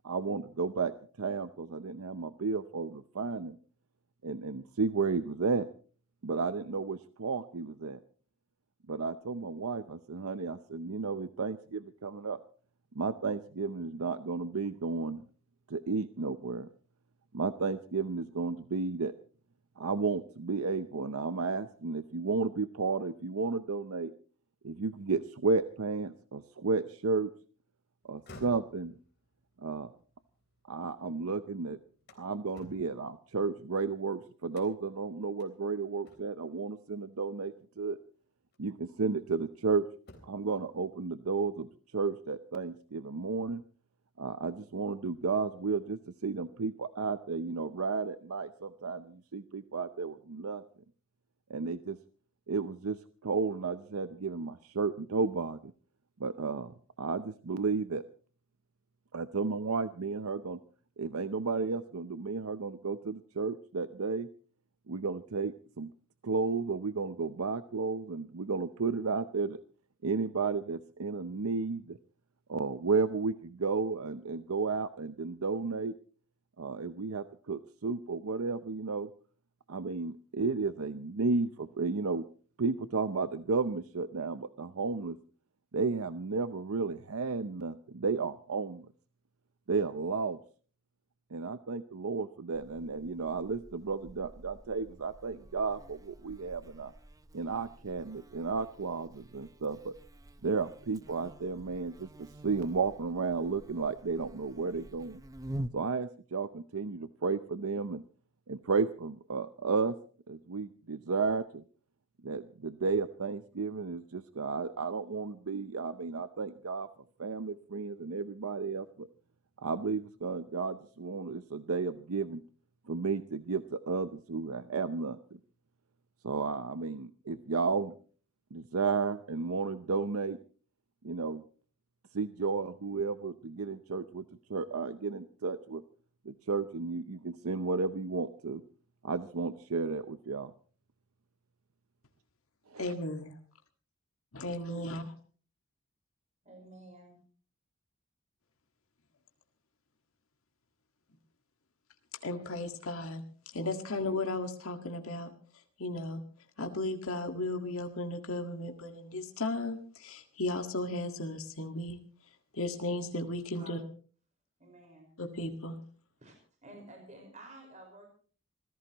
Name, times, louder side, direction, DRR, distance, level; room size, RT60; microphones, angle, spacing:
voice 1, 0.0-0.9 1.2-3.6 4.2-5.7 6.2-8.0 8.9-12.4 13.0-15.2 15.7-16.7 17.3-19.1 19.8-24.1 24.6-27.3 28.0-28.9 29.6-29.9 30.7-31.8 32.1-38.0 38.6-39.9 40.2-41.7 41.9-43.6 44.2-50.6 51.5-52.0 52.5-55.7 56.2-58.0 59.1-60.6 61.0-64.3 64.9-65.9 66.2-69.6 70.0-72.0 72.5-75.9 76.6-79.1 79.7-82.2 82.6-85.2 85.7-88.9 89.7-90.4 91.3-96.9 97.3-99.9 100.4-105.2 105.7-108.0 108.5-109.9 110.3-111.6 112.2-116.9 117.2-119.1 119.6-122.4 122.9-125.4 126.2-127.9 128.5-130.4 131.0-131.4 132.1-134.2 134.5-135.8 136.3-138.6 139.0-140.5 142.7-142.8, right 4 dB, 85° right, 12 dB, 0.7 m, -33 dB
sound 1, 28.0-31.2 31.6-34.0 34.5-35.0 35.4-35.5 36.0-36.6 37.8-37.9 38.5-39.6 40.0-40.6, left 1 dB, 50° left, 3.7 m, -56 dB
Buzz, 92.5-105.7, right 1 dB, 15° right, 0.7 m, -48 dB
voice 2, 142.8-143.4 144.3-145.0 152.2-153.2 153.5-155.3 155.8-156.2 156.6-162.0 162.5-163.8 165.2-165.8, left 2 dB, 80° left, 5 dB, 1.8 m, -35 dB
voice 3, 146.4-147.2 163.6-163.8 164.6-165.1 166.2-166.4 166.6-168.1, right 2 dB, 35° right, 3 dB, 5.0 m, -51 dB
26.5 x 16.0 x 3.0 m, 0.40 s
head